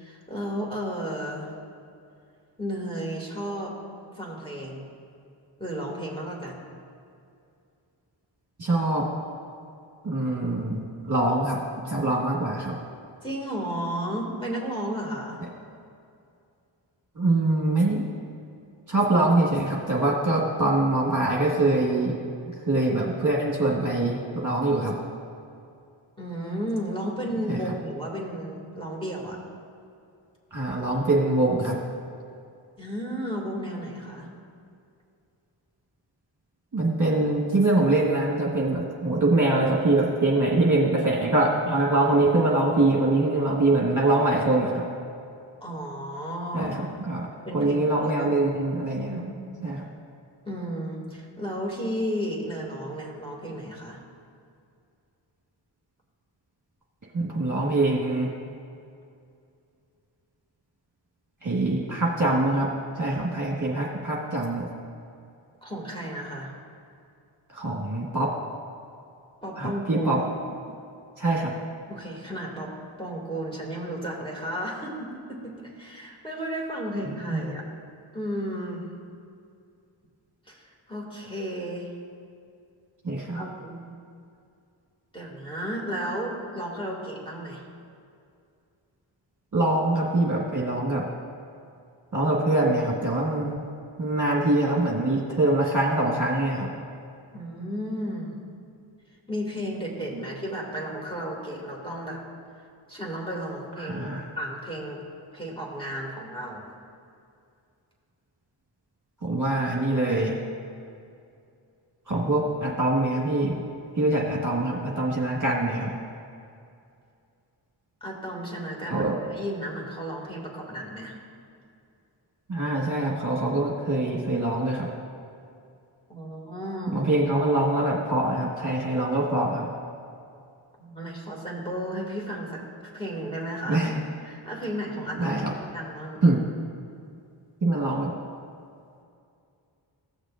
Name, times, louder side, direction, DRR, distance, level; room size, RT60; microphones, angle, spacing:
voice 1, 0.0-1.5 2.6-3.7 4.1-4.9 5.6-6.7 13.2-15.4 26.2-29.4 32.8-34.3 45.6-46.8 47.4-47.8 48.0-48.3 49.1-49.6 50.4-54.0 65.6-66.5 69.4-70.2 71.9-72.7 73.0-77.6 78.1-78.9 80.5-81.9 83.3-83.9 85.1-87.6 97.3-98.4 99.3-102.2 102.9-104.1 104.4-105.0 105.3-106.7 118.0-121.1 126.1-127.0 130.8-132.6 132.9-133.8 134.2-135.4 135.7-136.2, equal, 10° left, -4 dB, 2.2 m, -33 dB
voice 2, 8.6-9.1 10.0-11.6 11.8-12.7 17.1-18.1 18.9-22.2 22.7-24.9 27.5-27.7 30.5-31.8 36.7-44.8 46.5-47.3 47.5-49.1 49.6-49.8 57.1-58.3 61.4-62.7 62.9-64.7 67.5-68.3 69.6-70.2 71.2-71.5 77.0-77.6 83.0-83.4 89.5-91.0 92.1-93.6 94.0-96.7 100.1-100.2 103.8-104.2 109.2-110.4 112.1-113.5 114.0-115.9 118.9-119.2 122.5-124.9 126.9-129.7 133.7-134.0 135.2-135.5 136.2-136.4 137.6-138.1, right 2 dB, 40° right, -4 dB, 1.6 m, -24 dB
16.0 x 6.4 x 2.5 m, 2.5 s
cardioid pair, 45°, 49 cm